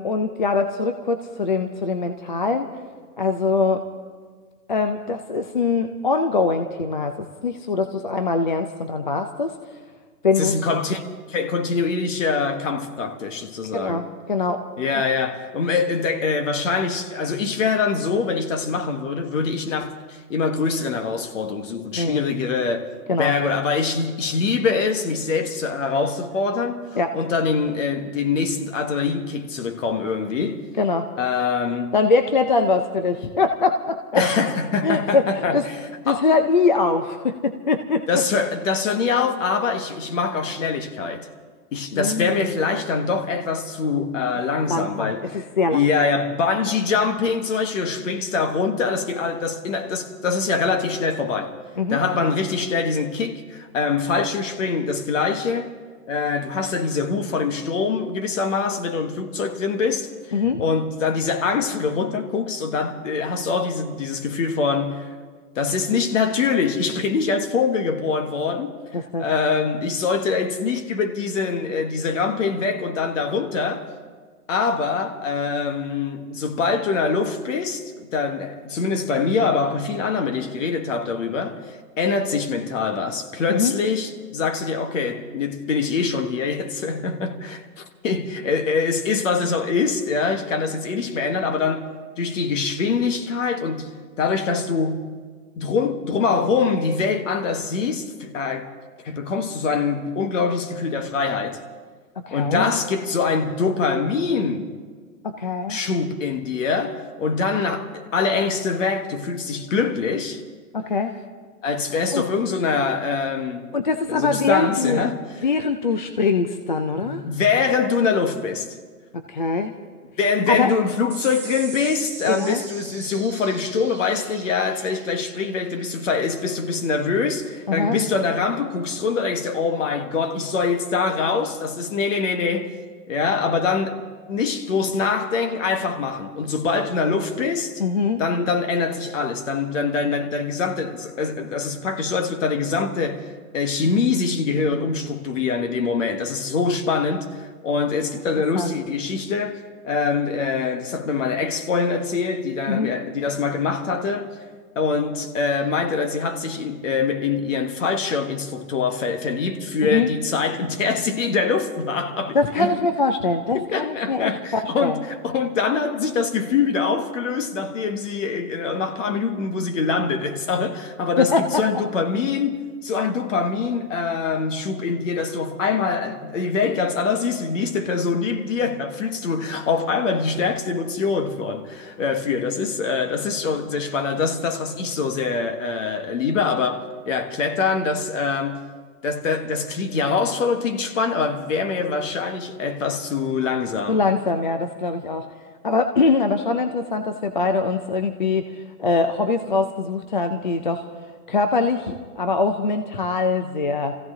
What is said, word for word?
Und ja, aber zurück kurz zu dem, zu dem Mentalen. Also ähm, das ist ein ongoing Thema. Also es ist nicht so, dass du es einmal lernst und dann war's das. Wenn es ist ein kontinu kontinuierlicher Kampf praktisch sozusagen. Genau, genau. Ja, ja. Und äh, äh, wahrscheinlich, also ich wäre dann so, wenn ich das machen würde, würde ich nach immer größeren Herausforderungen suchen, schwierigere genau. Berge. Aber ich, ich liebe es, mich selbst zu herauszufordern ja. und dann den, äh, den nächsten Adrenalinkick zu bekommen irgendwie. Genau. Ähm, dann wäre Klettern was für dich. das, das hört nie auf. das, hört, das hört nie auf, aber ich, ich mag auch Schnelligkeit. Ich, das wäre mir vielleicht dann doch etwas zu äh, langsam, weil es ist sehr langsam. Ja, ja, Bungee Jumping zum Beispiel, du springst da runter, das, geht, das, das, das ist ja relativ schnell vorbei. Mhm. Da hat man richtig schnell diesen Kick. Ähm, Fallschirmspringen das Gleiche. Äh, du hast ja diese Ruhe vor dem Sturm gewissermaßen, wenn du im Flugzeug drin bist mhm. und dann diese Angst, wenn du runter guckst und dann äh, hast du auch diese, dieses Gefühl von, das ist nicht natürlich. Ich bin nicht als Vogel geboren worden. Ähm, ich sollte jetzt nicht über diesen, äh, diese Rampe hinweg und dann darunter. Aber ähm, sobald du in der Luft bist, dann, zumindest bei mir, aber auch bei vielen anderen, mit denen ich geredet habe darüber, ändert sich mental was. Plötzlich mhm. sagst du dir, okay, jetzt bin ich eh schon hier. Jetzt es ist, was es auch ist. Ja, ich kann das jetzt eh nicht mehr ändern. Aber dann durch die Geschwindigkeit und dadurch, dass du Drum, drumherum die Welt anders siehst, äh, bekommst du so ein unglaubliches Gefühl der Freiheit. Okay. Und das gibt so einen Dopamin-Schub okay. in dir und dann alle Ängste weg, du fühlst dich glücklich, okay. als wärst du auf irgendeiner ähm, und das ist Substanz, aber während, ja? du, während du springst dann, oder? Während du in der Luft bist. Okay. Wenn, wenn du im Flugzeug drin bist, ähm, bist du, es ist die Ruhe vor dem Sturm, du weißt nicht, ja, jetzt werde ich gleich springen, dann bist du, vielleicht, bist du ein bisschen nervös, dann okay. bist du an der Rampe, guckst runter, denkst dir, oh mein Gott, ich soll jetzt da raus, das ist, nee, nee, nee, nee, ja, aber dann nicht bloß nachdenken, einfach machen. Und sobald du in der Luft bist, mhm. dann, dann ändert sich alles, dann, dann, dann, dann, dein gesamte, das ist praktisch so, als würde deine gesamte Chemie sich im Gehirn umstrukturieren in dem Moment, das ist so spannend und es gibt eine lustige Geschichte. Ähm, äh, das hat mir meine Ex-Freundin erzählt, die, dann, mhm. die das mal gemacht hatte und äh, meinte, dass sie hat sich in, äh, in ihren Fallschirminstruktor ver verliebt für mhm. die Zeit, in der sie in der Luft war. Das kann ich mir vorstellen. Das kann ich mir echt vorstellen. Und, und dann hat sich das Gefühl wieder aufgelöst, nachdem sie, äh, nach ein paar Minuten, wo sie gelandet ist. Aber das gibt so ein Dopamin, so ein Dopamin-Schub ähm, in dir, dass du auf einmal die Welt ganz anders siehst, die nächste Person neben dir, da fühlst du auf einmal die stärkste Emotion von, äh, für. Das ist, äh, das ist schon sehr spannend. Das ist das, was ich so sehr äh, liebe. Aber ja, Klettern, das, ähm, das, das, das klingt, die Herausforderung klingt spannend, aber wäre mir wahrscheinlich etwas zu langsam. Zu langsam, ja, das glaube ich auch. Aber, aber schon interessant, dass wir beide uns irgendwie äh, Hobbys rausgesucht haben, die doch körperlich, aber auch mental sehr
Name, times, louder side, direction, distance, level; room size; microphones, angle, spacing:
voice 1, 0.0-2.7 3.2-3.8 4.7-9.6 10.2-10.6 13.7-15.0 21.9-22.2 23.1-23.3 27.0-27.1 30.8-31.1 31.9-34.2 34.8-35.6 36.0-38.0 41.9-42.4 44.7-45.9 51.8-52.0 60.3-60.6 68.9-69.3 83.5-83.7 102.3-102.7 105.2-105.8 110.7-111.1 112.1-112.2 113.7-115.0 115.4-117.3 119.1-119.7 120.5-120.7 122.2-122.6 127.7-128.0 137.8-138.2 148.5-148.7 152.7-152.9 159.8-160.1 162.3-165.0 171.2-171.6 193.9-195.3 195.6-200.8 201.3-204.0, left 4 dB, 35° left, 0.4 m, -22 dB
voice 2, 10.4-11.0 11.3-14.1 14.8-30.7 31.2-31.9 34.1-35.6 36.1-36.2 38.1-41.3 41.7-45.4 45.7-51.5 51.9-55.7 56.1-60.1 60.6-65.0 65.5-68.8 69.2-73.9 74.5-91.9 92.2-95.1 95.6-98.7 99.0-101.6 102.3-104.7 105.7-110.4 111.6-113.8 114.1-115.2 116.9-118.8 120.2-132.8 133.1-137.8 138.2-143.3 143.5-154.4 154.7-162.9 163.5-188.6 189.0-194.0, left 5 dB, 55° left, 1.4 m, -24 dB
sound 1, 121.1-127.9, right 6 dB, 5° right, 1.1 m, -42 dB
25.0 x 15.5 x 3.7 m
hypercardioid pair, 150°, 47 cm